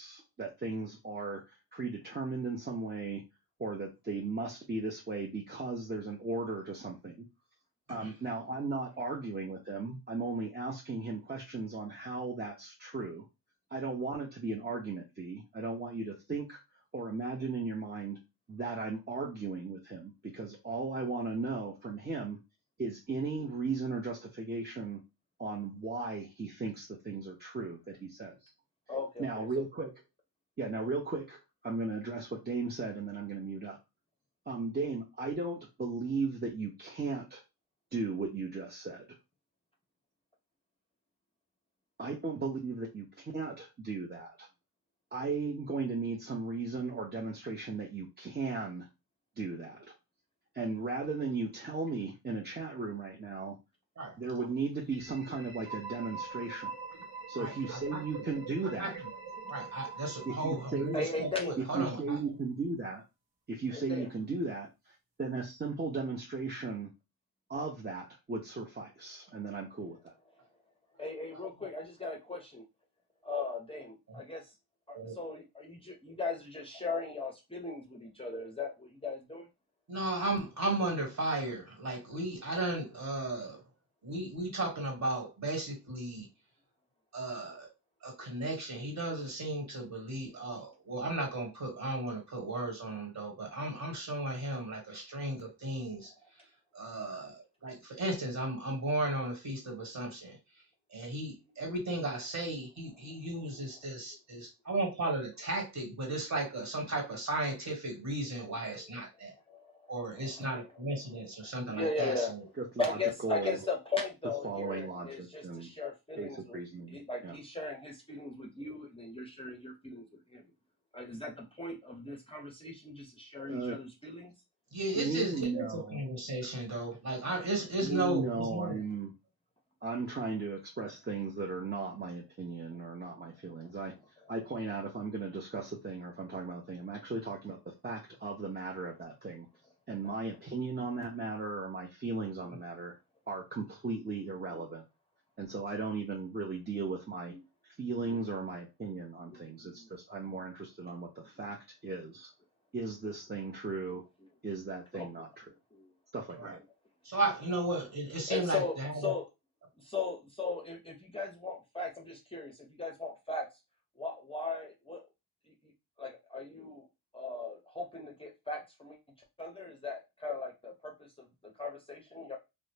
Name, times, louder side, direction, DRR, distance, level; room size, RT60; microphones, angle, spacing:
voice 1, 0.0-3.2 3.6-7.2 7.9-13.2 13.7-16.6 16.9-18.2 18.5-22.4 22.8-25.0 25.4-28.5 29.2-29.9 30.6-33.8 34.5-37.4 37.9-39.0 42.0-43.1 43.3-44.5 45.1-48.9 49.4-49.9 50.5-53.6 54.2-56.7 57.3-58.9 60.3-61.0 61.7-63.0 63.5-66.9 67.5-70.1 112.6-113.0 113.2-113.6 114.4-115.7 116.2-117.0 117.2-117.4 123.5-123.8 124.9-126.0 127.8-129.1 129.8-133.9 134.3-137.6 137.8-139.5 139.9-142.9 143.3-144.8 145.4-147.3 147.8-151.6 151.8-152.3 152.7-154.0 154.4-155.3 156.1-156.6, right 3 dB, 25° right, -1 dB, 0.6 m, -36 dB
voice 2, 28.9-29.5 60.9-61.6 63.7-64.1 71.0-72.6 73.2-74.5 74.9-79.5 103.6-103.7 108.8-108.9 109.5-110.5 111.6-112.3 112.8-116.6 116.9-120.5 120.9-124.3 142.4-142.5 144.5-144.6 147.3-147.4 148.0-148.2 149.2-150.0 154.9-155.1 155.7-155.9 156.4-156.5 158.3-158.8 159.0-159.2 159.8-163.5 164.0-165.0 165.5-165.6 166.0-166.9 167.1-169.0 169.4-170.9 171.2-172.4, left 3 dB, 15° left, 1 dB, 0.6 m, -38 dB
sound 1, 54.9-61.6, right 5 dB, 80° right, 1.0 m, -44 dB
voice 3, 57.3-58.0 58.8-58.9 59.5-62.2 74.1-74.2 74.9-75.2 79.9-83.6 84.0-86.3 87.1-87.7 88.0-96.1 96.7-100.4 100.9-109.3 109.9-112.4 124.7-128.8 156.4-156.6 157.0-159.1, right 2 dB, 45° right, 1 dB, 1.4 m, -35 dB
2.6 x 2.1 x 3.2 m, 0.24 s
wide cardioid pair, 85°, 37 cm